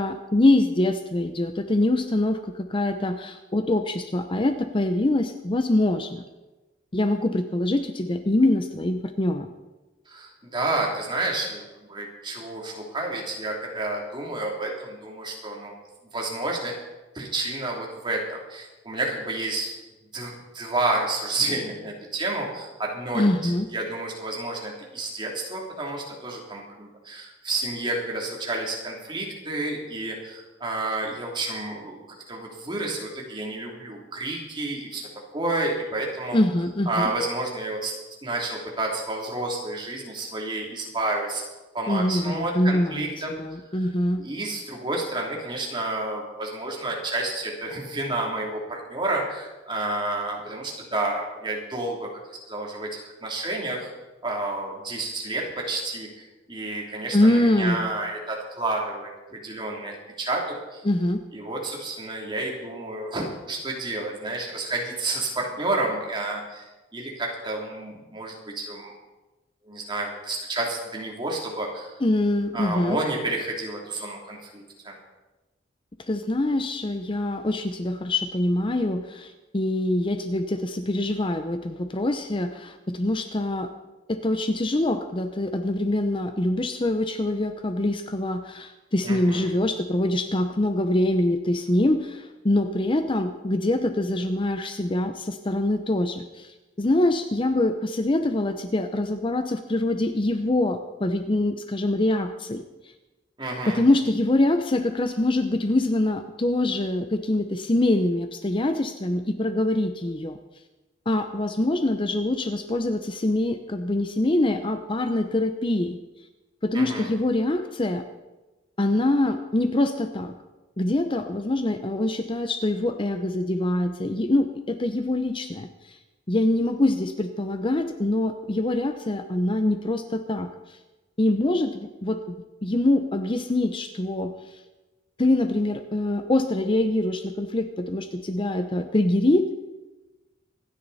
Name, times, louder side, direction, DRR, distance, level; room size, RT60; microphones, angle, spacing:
voice 1, 0.0-6.2 6.9-9.5 23.1-23.7 36.3-37.1 41.9-44.2 57.1-57.9 60.8-61.2 72.0-73.0 76.1-83.7 84.1-102.6 103.7-110.4 111.1-116.0 116.6-118.0 118.8-120.3 120.8-126.0 126.3-130.8 131.2-132.3 132.6-134.3 135.2-139.5, left 1 dB, 30° left, 8 dB, 0.7 m, -24 dB
voice 2, 10.1-15.8 16.1-16.7 17.1-19.7 20.1-32.0 32.3-36.4 36.9-37.9 38.2-41.4 41.7-43.3 43.8-43.9 44.2-53.9 54.2-60.4 60.7-60.8 61.3-68.9 69.6-72.0 72.5-74.9 89.0-89.5 103.4-103.8 116.7-117.1, right 2 dB, 25° right, -1 dB, 3.1 m, -30 dB
25.5 x 10.0 x 4.2 m, 1.1 s
head